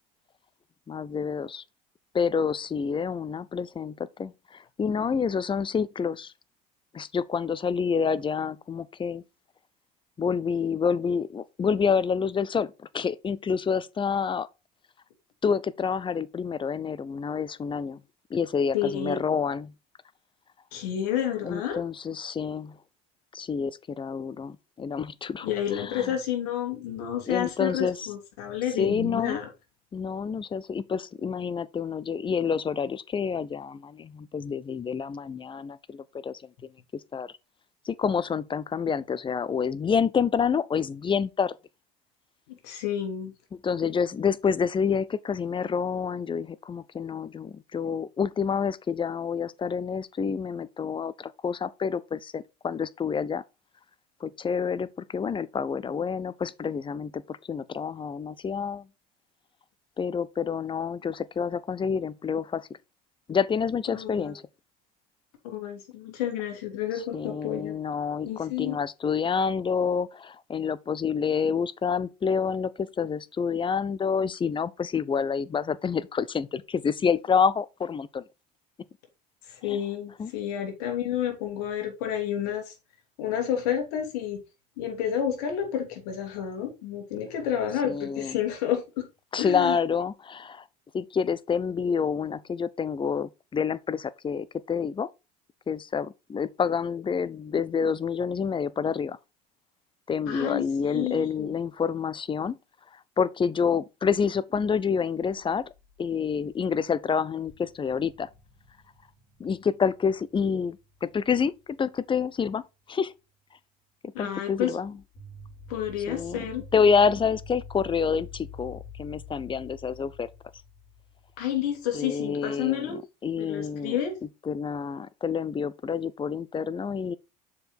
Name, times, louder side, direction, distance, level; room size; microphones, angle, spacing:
voice 1, 0.9-1.6 2.1-6.3 6.9-9.2 10.2-14.5 15.4-18.0 18.3-19.7 21.4-22.8 23.3-26.2 27.3-28.1 28.8-29.4 29.9-36.4 37.1-37.3 37.8-41.5 43.6-53.4 54.2-58.9 60.0-62.7 63.3-64.4 67.1-78.2 79.7-79.8 80.2-80.3 87.8-88.4 89.3-90.6 90.9-95.1 95.7-99.2 100.1-102.6 102.9-105.7 106.0-108.3 109.4-111.5 111.8-113.1 114.2-114.9 116.1-116.5 116.7-120.3 121.9-124.0 124.5-127.2, left 6 dB, 25° left, 0.6 m, -28 dB
voice 2, 18.7-19.3 20.7-21.8 25.4-29.5 42.5-43.3 63.9-64.3 65.4-67.7 68.2-68.8 79.5-82.7 83.2-84.4 84.8-89.1 89.4-89.8 100.3-101.5 114.1-114.7 115.7-116.6 121.4-123.0 123.4-124.2, left 10 dB, 75° left, 2.7 m, -30 dB
sound 1, 105.2-106.7 107.0-107.1 107.5-111.8 115.0-122.0, left 4 dB, 50° left, 4.4 m, -47 dB
7.0 x 5.2 x 4.0 m
hypercardioid pair, 75°, 20 cm